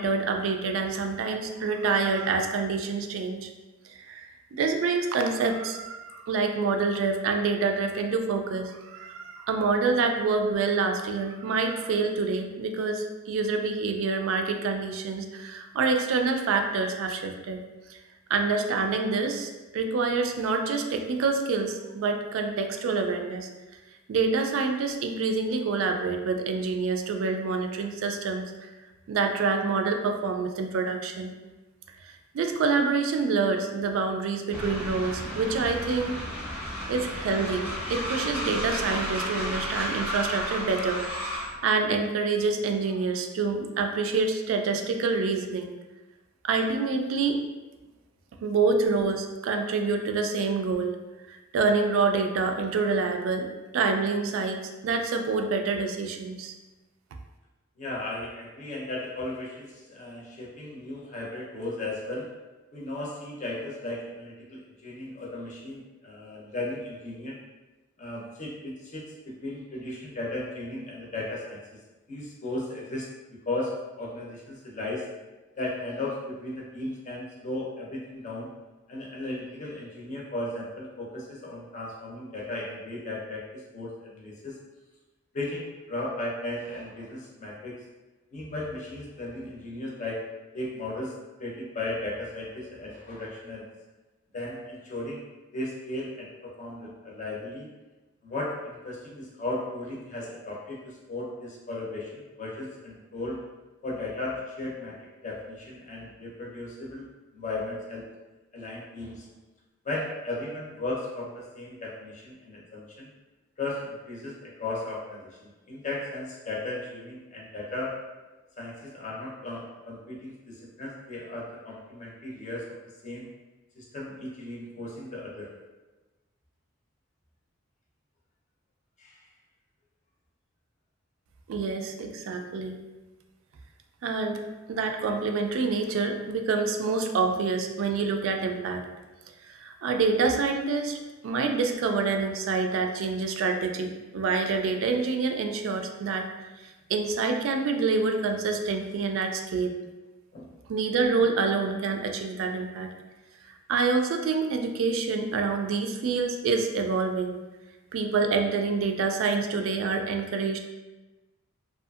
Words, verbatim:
updated, and sometimes retired as conditions change. This brings concepts like model drift and data drift into focus. A model that worked well last year might fail today because user behavior, market conditions, or external factors have shifted. Understanding this requires not just technical skills but contextual awareness. Data scientists increasingly collaborate with engineers to build monitoring systems that track model performance in production. This collaboration blurs the boundaries between roles, which I think is healthy. It pushes data scientists to understand infrastructure better and encourages engineers to appreciate statistical reasoning. Ultimately, both roles contribute to the same goal, turning raw data into reliable, timely insights that support better decisions. Yeah, I agree, and that the collaboration is uh, shaping new hybrid roles as well. We now see titles like analytical engineering or the machine uh, learning engineer, uh, sit, which sits between traditional data engineering and the data sciences. These roles exist because organizations realize that handoffs between the teams can slow everything down. An analytical engineer, for example, focuses on transforming data in a way that directly supports analysis, bridging raw pipelines and business metrics. Meanwhile, machine learning engineers like take models created by data scientists and productionize them, ensuring they scale and perform reliably. What interesting is how tooling has adopted to support this collaboration, versions control for data, shared metric definition, and reproducible environments help align teams. When everyone works from the same definition and assumption, trust increases across the organization. In that sense, data engineering and data sciences are not co- competing disciplines, they are the complementary layers of the same system, each reinforcing the other. Yes, exactly. And that complementary nature becomes most obvious when you look at impact. A data scientist might discover an insight that changes strategy, while a data engineer ensures that insight can be delivered consistently and at scale. Neither role alone can achieve that impact. I also think education around these fields is evolving. People entering data science today are encouraged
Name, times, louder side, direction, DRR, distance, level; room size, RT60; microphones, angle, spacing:
voice 1, 0.0-3.5 3.9-4.3 4.6-17.6 17.9-18.0 18.3-23.5 24.1-28.7 29.1-31.3 32.3-36.2 36.9-45.7 46.4-47.4 48.4-51.0 51.3-53.5 53.7-56.5 131.5-132.8 134.0-134.4 134.7-138.8 139.5-141.0 141.2-146.3 146.9-149.8 150.7-152.9 153.7-157.4 157.9-160.7, right 4 dB, 75° right, 4 dB, 0.3 m, -27 dB
Train, 34.5-41.6, equal, 5° right, 0.7 m, -33 dB
voice 2, 57.8-62.3 62.7-67.4 68.0-69.1 69.4-71.6 72.1-73.1 73.5-75.1 75.6-78.5 78.9-84.6 85.3-87.7 88.3-90.2 90.5-93.7 94.3-95.2 95.5-97.7 98.2-103.4 103.8-105.0 105.2-107.1 107.3-108.0 108.5-109.3 109.8-113.1 113.6-117.9 118.6-122.7 123.0-123.3 123.8-125.5 129.0-129.2 150.3-150.5, left 2 dB, 40° left, -4 dB, 0.6 m, -36 dB
2.6 x 2.4 x 2.3 m, 1.2 s
head